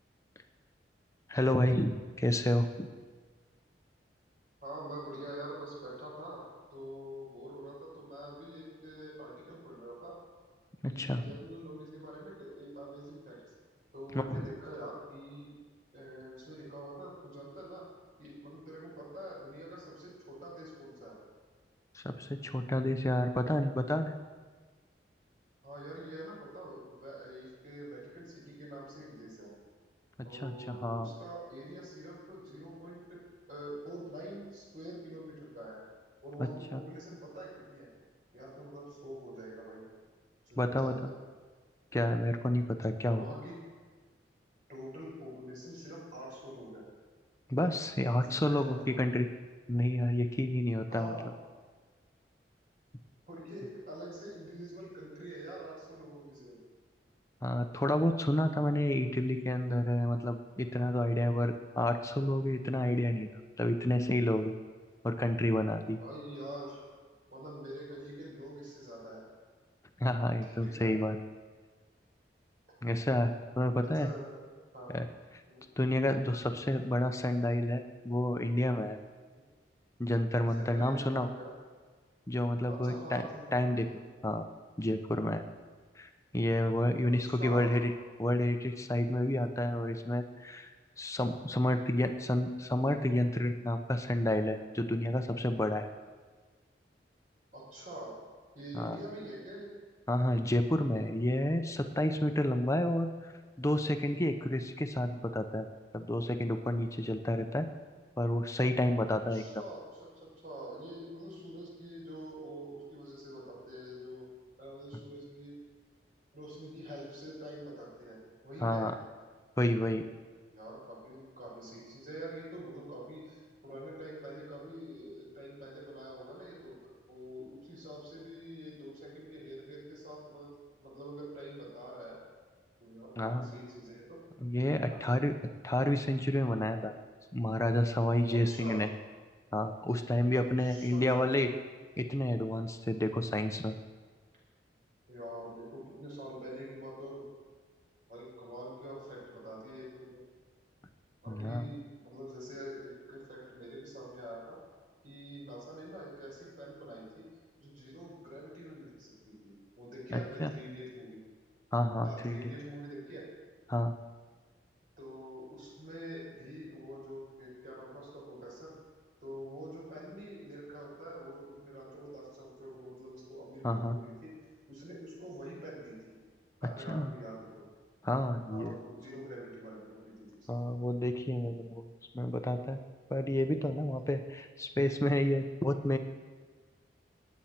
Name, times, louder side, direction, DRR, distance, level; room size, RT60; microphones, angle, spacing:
voice 1, 1.3-2.9 10.8-11.4 14.1-14.5 21.9-24.2 30.2-31.1 36.4-36.8 40.6-40.9 41.9-43.2 47.5-49.3 49.7-51.2 57.4-63.3 63.6-64.5 65.0-66.0 70.0-71.2 72.8-74.1 74.9-75.1 75.8-79.0 80.0-81.3 82.3-83.2 83.5-83.8 84.2-84.4 84.8-85.4 86.0-87.9 88.2-90.7 91.0-95.9 98.7-99.0 100.1-103.3 103.6-105.7 105.9-107.7 108.2-109.4 118.6-118.9 119.6-120.1 133.2-133.5 134.4-135.3 135.6-136.9 137.3-138.9 139.5-141.5 142.0-143.7 151.3-151.7 160.1-160.5 161.7-162.4 163.7-163.9 173.6-174.0 176.9-177.1 178.0-178.8 180.5-181.8 182.1-182.8 183.1-186.0, left 1 dB, 15° left, 7 dB, 0.7 m, -30 dB
voice 2, 4.6-10.1 10.9-13.4 13.9-15.5 15.9-17.8 18.2-21.2 25.6-29.5 30.2-33.2 33.5-35.8 36.2-37.9 38.3-39.8 40.5-41.0 43.1-43.5 44.7-46.8 48.0-48.7 50.9-51.3 53.3-56.6 66.0-66.8 67.3-69.2 70.4-70.9 73.8-74.4 74.7-74.9 75.5-75.7 79.3-79.4 80.6-81.5 82.7-84.2 87.2-87.8 97.5-98.1 98.5-99.7 109.0-114.3 114.6-115.5 116.3-118.9 120.5-126.8 127.1-130.5 130.8-132.2 132.8-134.2 134.8-135.0 138.3-138.9 140.3-141.0 141.4-141.5 143.1-143.2 145.1-147.2 148.1-150.2 151.2-154.6 155.0-157.3 157.6-161.2 162.0-163.2 165.0-168.7 169.2-174.3 174.7-176.2 176.6-177.7 178.5-180.5, right 1 dB, 50° right, -4 dB, 5.0 m, -46 dB
19.0 x 9.5 x 4.4 m, 1.5 s
head